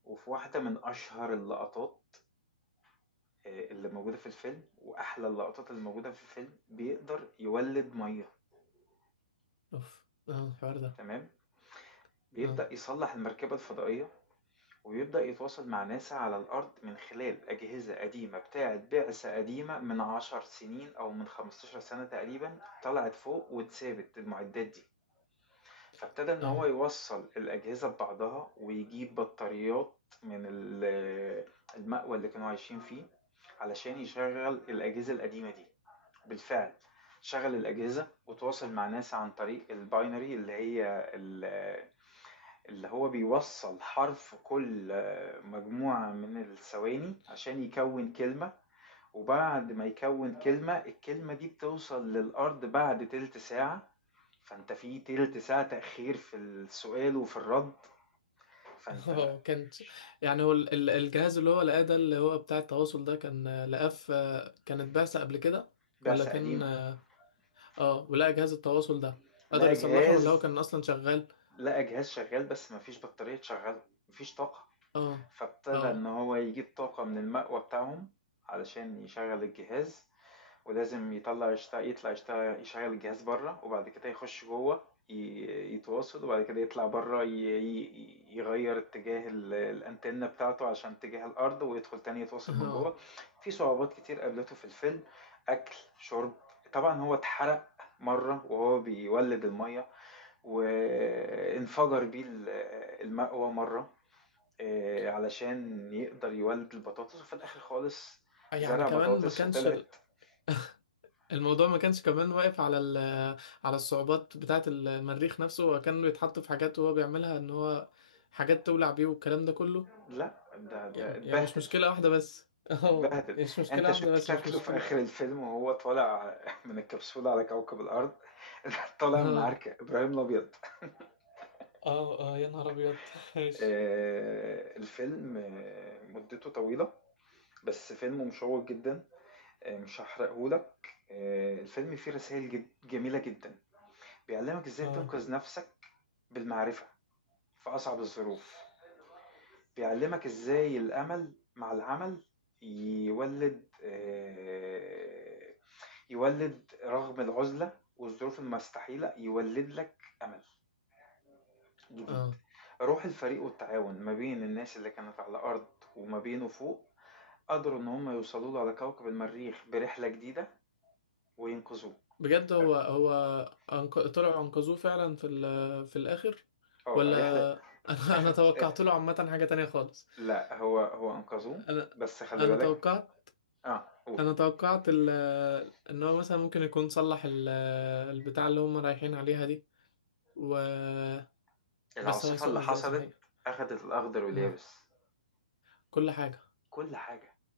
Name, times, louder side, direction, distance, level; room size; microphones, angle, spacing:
voice 1, 0.1-2.0 3.4-8.3 11.0-11.3 11.6-12.0 12.3-14.2 14.8-24.8 25.6-29.9 30.2-33.1 33.4-53.9 54.5-57.9 58.5-59.3 59.8-60.1 66.0-66.7 69.5-70.3 71.6-74.6 75.1-78.1 78.5-104.2 104.6-109.8 120.0-121.8 122.9-124.0 124.2-131.7 132.9-133.2 133.5-137.0 137.3-145.7 146.3-146.9 147.6-152.2 152.6-160.4 161.0-161.4 161.9-162.3 162.5-170.5 171.4-172.0 172.6-172.7 176.9-177.5 178.1-178.6 180.2-181.7 182.0-182.8 183.6-184.2 192.0-193.1 193.4-194.8 196.7-197.3, left 1 dB, 5° left, 0.7 m, -35 dB
voice 2, 10.3-10.9 12.4-12.6 26.4-26.6 58.9-65.7 66.1-67.0 67.6-69.2 69.5-71.3 74.9-75.2 75.7-76.0 92.5-92.8 108.5-109.8 110.5-110.7 111.3-117.9 118.3-119.9 120.9-121.5 121.7-122.4 122.7-123.1 123.4-124.8 129.2-129.5 131.8-133.6 144.8-145.1 162.1-162.3 172.2-176.4 176.9-177.6 177.9-180.3 181.7-181.9 182.4-183.0 184.2-189.6 190.4-191.2 192.0-192.8 194.3-194.5 195.9-196.4, left 8 dB, 55° left, 0.4 m, -30 dB
2.5 x 2.4 x 2.2 m
figure-of-eight pair, 125°, 4 cm